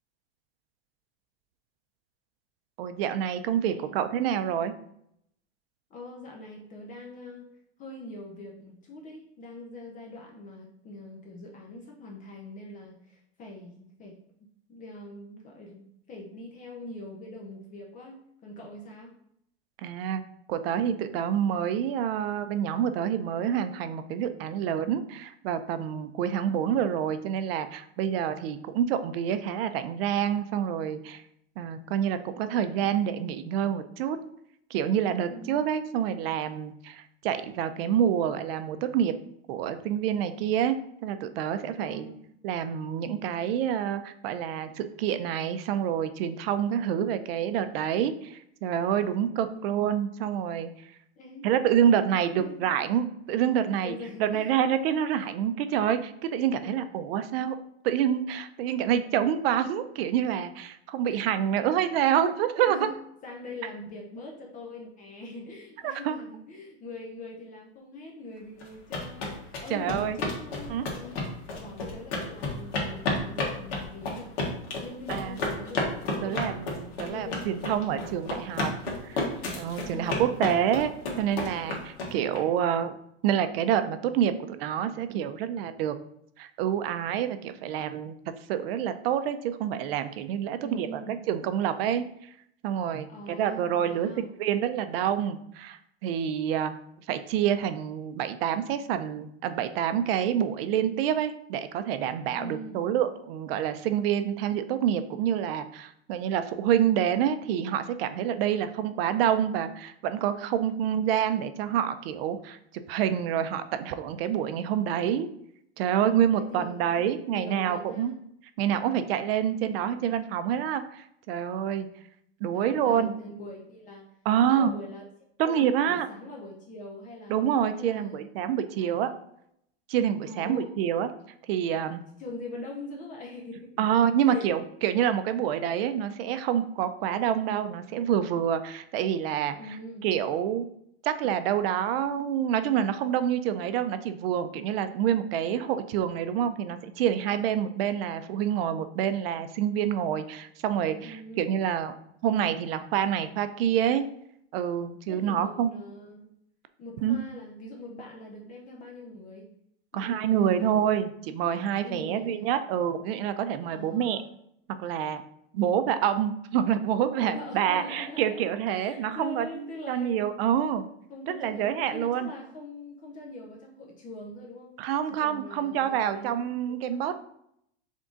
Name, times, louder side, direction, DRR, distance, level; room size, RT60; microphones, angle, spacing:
voice 1, 2.8-4.7 19.8-20.2 20.5-31.2 31.6-34.2 34.7-39.1 39.5-40.8 41.0-42.1 42.4-50.7 51.4-57.6 57.8-62.9 65.8-66.2 69.7-70.2 70.7-70.9 75.1-75.4 76.2-78.7 79.0-79.2 79.6-80.9 81.2-83.0 83.2-85.9 86.4-88.2 88.5-92.0 92.6-96.7 97.1-112.6 112.9-115.3 115.8-118.1 118.6-121.9 122.4-123.1 124.3-124.7 125.4-126.1 127.3-129.1 129.9-131.1 131.5-132.0 133.8-139.6 140.0-140.7 141.0-151.9 152.2-154.1 154.5-155.7 157.0-157.2 159.9-164.2 164.8-165.2 165.5-170.8 171.3-172.3 174.8-177.1, right 9 dB, 65° right, 10 dB, 0.5 m, -27 dB
voice 2, 3.6-4.0 5.9-14.2 14.7-19.1 35.3-35.6 41.7-42.3 49.5-49.9 51.2-51.6 52.3-52.7 53.8-54.6 55.2-55.3 56.6-57.1 61.1-61.3 62.0-62.1 62.6-62.9 63.2-74.4 74.8-76.6 77.1-78.1 79.9-80.4 82.2-82.3 90.6-91.2 93.1-94.3 102.3-102.8 116.4-118.2 122.5-124.0 124.5-125.0 125.4-127.4 127.7-128.2 128.8-129.1 130.2-130.8 132.2-134.5 139.6-140.1 151.0-151.4 155.1-156.3 156.8-159.5 159.9-161.0 161.8-162.6 163.7-164.4 167.2-170.4 171.1-174.7 175.1-177.1, left 1 dB, 25° left, 0 dB, 0.6 m, -43 dB
sound 1, 68.6-82.4, left 3 dB, 70° left, 1.5 m, -31 dB
3.7 x 3.6 x 3.8 m, 0.73 s
supercardioid pair, 145°, 32 cm